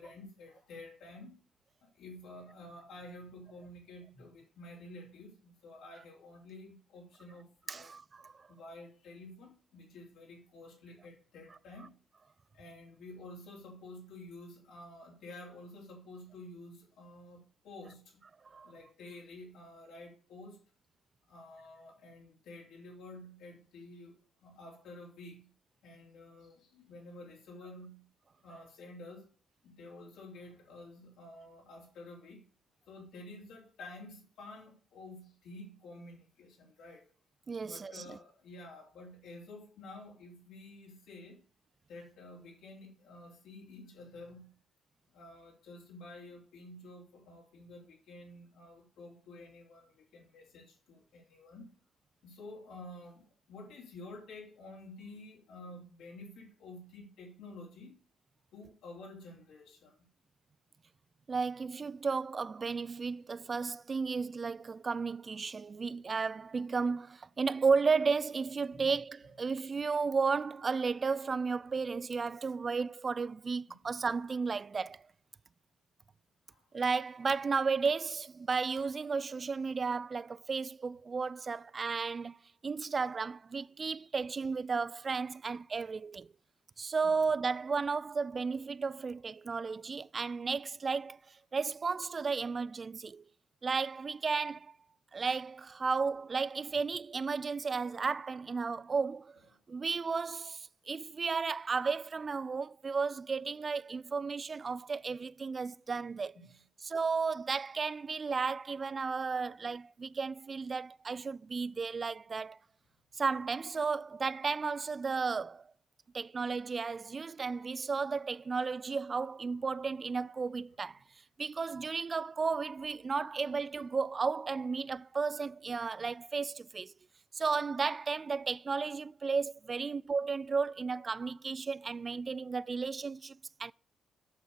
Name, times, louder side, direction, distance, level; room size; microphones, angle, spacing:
voice 1, 0.0-1.4 1.8-7.9 8.5-12.0 12.5-18.2 18.6-20.6 21.3-25.5 25.8-28.1 28.4-29.3 29.6-32.5 32.9-37.1 37.6-41.4 41.9-44.5 45.1-51.7 52.2-57.9 58.5-60.1 68.7-68.9 76.5-76.7 87.0-87.1 106.4-106.6, left 2 dB, 80° left, 3.8 m, -50 dB
voice 2, 7.7-8.5 18.4-18.7 37.5-38.2 61.3-75.0 76.7-82.4 82.6-86.3 86.8-93.2 93.6-94.8 95.1-99.4 99.7-106.4 106.8-112.6 113.1-115.6 116.1-121.0 121.4-126.9 127.3-133.7, right 5 dB, 35° right, 0.3 m, -33 dB
8.2 x 6.3 x 6.8 m
cardioid pair, 90°, 0 cm